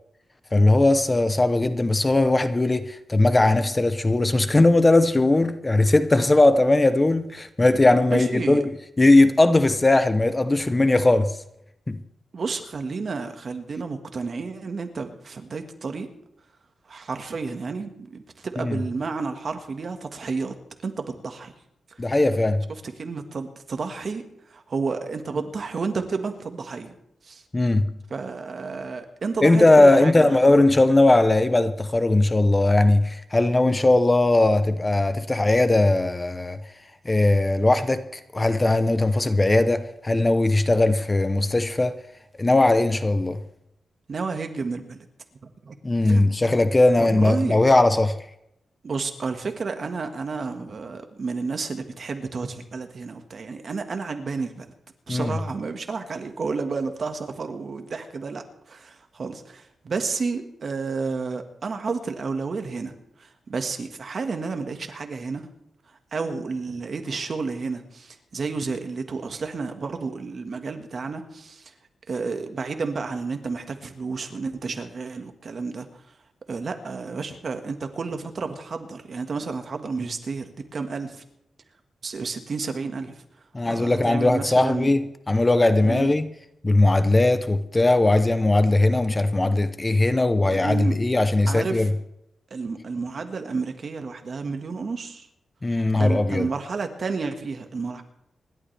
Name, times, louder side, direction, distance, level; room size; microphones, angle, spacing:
voice 1, 0.5-8.6 9.0-11.4 11.9-12.0 18.6-18.7 22.0-22.7 27.5-28.0 29.4-36.6 37.0-42.0 42.4-43.4 45.8-48.2 55.1-55.4 83.5-86.3 86.6-91.9 95.6-96.5, left 2 dB, 20° left, 0.7 m, -19 dB
voice 2, 8.1-8.6 12.3-16.1 16.9-20.5 20.8-21.5 21.9-22.0 22.8-26.9 27.2-27.4 28.1-30.4 44.1-45.0 45.4-45.8 46.0-46.3 47.0-47.6 48.8-54.7 55.1-65.5 65.9-71.7 72.1-76.0 76.5-81.2 82.0-83.2 83.6-84.9 85.8-86.1 90.5-91.0 91.5-91.9 92.5-95.3 95.8-98.0, right 4 dB, 50° right, 1.6 m, -31 dB
27.0 x 12.0 x 3.4 m
wide cardioid pair, 110°, 0 cm